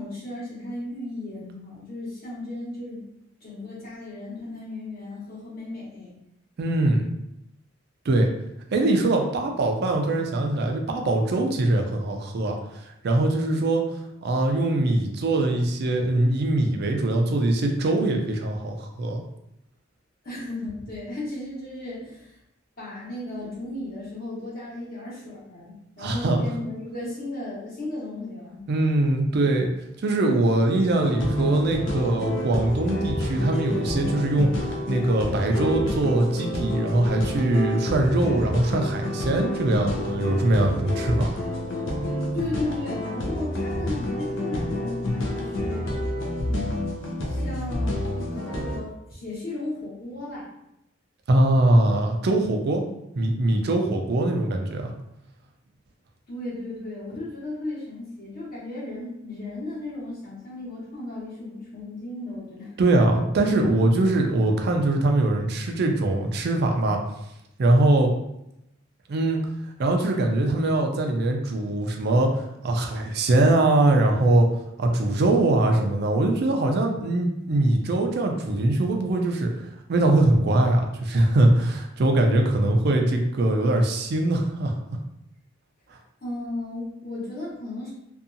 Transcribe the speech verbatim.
趣，而且它的寓意也很好，就是象征就是整个家里人团团圆圆、和和美美。嗯，对。哎，那你说到八宝饭，我突然想起来，这八宝粥其实也很好喝啊。然后就是说啊、用米做的一些，嗯，以米为主要做的一些粥也非常好喝。对，它其实就是把那个煮米的时候多加了一点儿水儿，然后就变成了一个新的新的东西了。嗯，对，就是我印象里说，那个广东地区他们有一些就是用那个白粥做基底，然后还去涮肉，然后涮海鲜，这个样子的，有这么样的吃法。对对对，然后它的里面可能嗯，像呃也是一种火锅吧。啊，粥火锅，米米粥火锅那种感觉啊。对对对，我就觉得特别神奇，就感觉人人的那种想象力和创造力是无穷无尽的，我觉得。对啊，但是我就是我看就是他们有人吃这种吃法嘛，然后嗯，然后就是感觉他们要在里面煮什么啊海鲜啊，然后啊煮肉啊什么的，我就觉得好像嗯米粥这样煮进去会不会就是味道会很怪啊？就是就我感觉可能会这个有点腥啊。嗯，我觉得可能是。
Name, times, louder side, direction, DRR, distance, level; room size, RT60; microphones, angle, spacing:
voice 1, 0.0-3.0 3.4-6.1 20.2-22.3 22.8-28.6 42.3-45.9 46.5-50.5 56.3-62.7 86.2-87.9, left 2 dB, 50° left, -7 dB, 1.1 m, -35 dB
voice 2, 6.6-7.0 8.1-8.3 8.7-13.8 14.2-19.2 26.0-26.5 28.7-29.7 30.0-41.3 51.3-52.8 53.2-54.9 62.8-67.0 67.6-68.2 69.1-69.4 69.8-74.5 74.8-79.5 79.9-84.7 85.9-86.0, right 2 dB, 55° right, 3 dB, 0.4 m, -22 dB
sound 1, 30.9-48.8, left 1 dB, 70° left, 0.5 m, -29 dB
2.7 x 2.3 x 2.5 m, 0.82 s
head